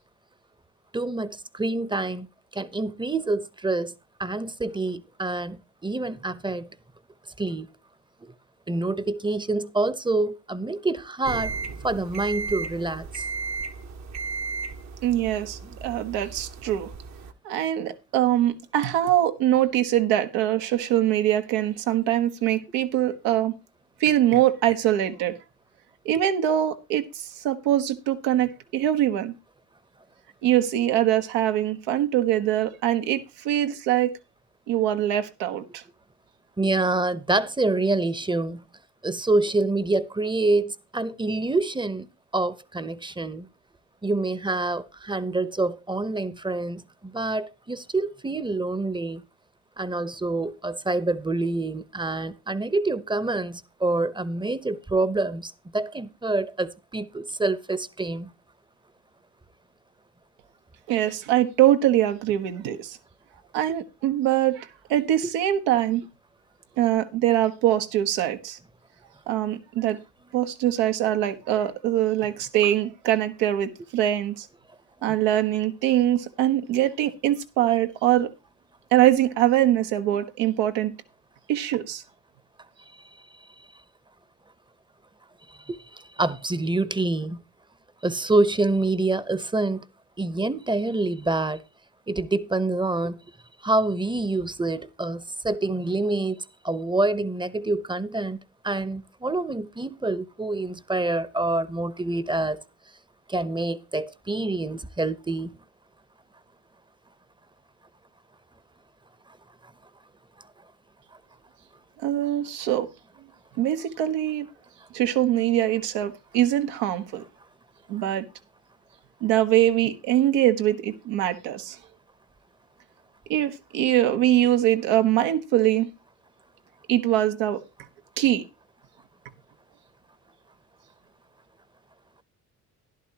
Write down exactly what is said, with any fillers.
Too much screen time can increase stress, anxiety, and even affect sleep. Notifications also uh, make it hard for the mind to relax. Yes, uh, that's true. And um, I have noticed that uh, social media can sometimes make people uh, feel more isolated, even though it's supposed to connect everyone. You see others having fun together, and it feels like you are left out. Yeah, that's a real issue. Social media creates an illusion of connection. You may have hundreds of online friends, but you still feel lonely. And also, uh, cyberbullying and uh, negative comments are uh, major problems that can hurt as people's self-esteem. Yes, I totally agree with this. And but at the same time, uh, there are positive sides. Um, that positive sides are like uh, uh, like staying connected with friends and learning things and getting inspired or raising awareness about important issues. Absolutely. A social media isn't entirely bad. It depends on how we use it, uh, setting limits, avoiding negative content, and following people who inspire or motivate us can make the experience healthy. Uh, so basically, social media itself isn't harmful, but the way we engage with it matters. If uh, we use it uh, mindfully, it was the key.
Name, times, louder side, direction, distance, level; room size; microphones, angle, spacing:
voice 1, 0.9-2.3 2.5-3.9 4.2-6.7 7.4-7.7 8.2-8.3 8.7-11.5 11.8-13.2 15.6-15.8 36.6-38.6 39.0-42.1 42.3-43.5 44.0-49.2 49.8-58.3 85.5-87.4 88.0-89.8 90.2-91.6 92.1-93.2 93.6-102.6 103.3-105.5, right 2 dB, 10° right, 0.9 m, -26 dB
sound 1, 11.3-17.3, right 4 dB, 40° right, 1.0 m, -34 dB
voice 2, 15.0-16.9 17.4-23.6 24.0-25.4 26.0-29.3 30.4-34.1 34.7-35.8 60.9-63.0 63.5-66.1 66.8-68.6 69.3-70.0 70.3-74.5 75.0-78.3 78.9-80.9 81.5-82.0 112.0-112.9 113.6-114.5 114.9-117.2 117.9-118.3 119.2-121.8 123.3-125.9 126.9-127.6 128.2-128.4, right 12 dB, 80° right, 1.3 m, -23 dB
12.0 x 11.0 x 2.9 m
supercardioid pair, 70°, 43 cm